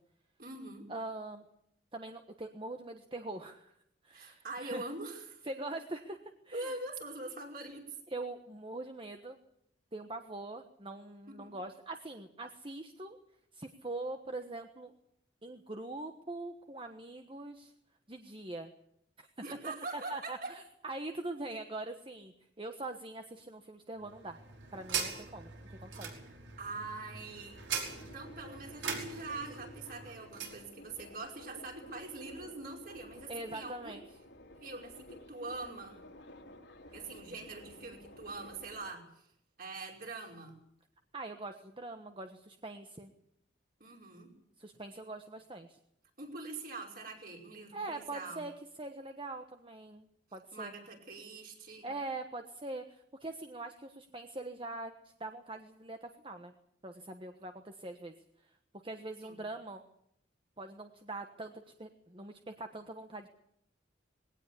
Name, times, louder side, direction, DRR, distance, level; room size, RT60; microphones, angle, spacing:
voice 1, 0.4-0.9 4.1-5.4 6.5-8.0 11.3-11.5 19.4-20.6 26.6-27.6 28.0-34.0 34.6-36.0 36.9-39.3 39.6-40.6 43.8-44.3 46.2-48.4 50.5-51.9 59.2-59.4, right 3 dB, 50° right, 1 dB, 5.3 m, -43 dB
voice 2, 0.9-1.4 1.9-3.7 4.0-4.9 5.4-6.2 6.4-6.8 8.1-9.4 9.9-13.2 13.5-14.9 15.4-17.7 18.1-18.7 19.2-19.3 19.9-24.4 24.7-26.2 33.3-34.0 41.1-43.1 44.6-45.8 47.7-48.5 48.8-50.7 51.8-56.5 56.8-58.6 58.8-59.8 60.6-63.3, right 2 dB, 25° right, 6 dB, 1.3 m, -43 dB
sound 1, 24.0-30.6, right 6 dB, 75° right, 5.5 m, -41 dB
Subway metro underground, 27.5-38.9, left 1 dB, 70° left, 3.0 m, -53 dB
20.5 x 18.0 x 8.5 m, 0.73 s
head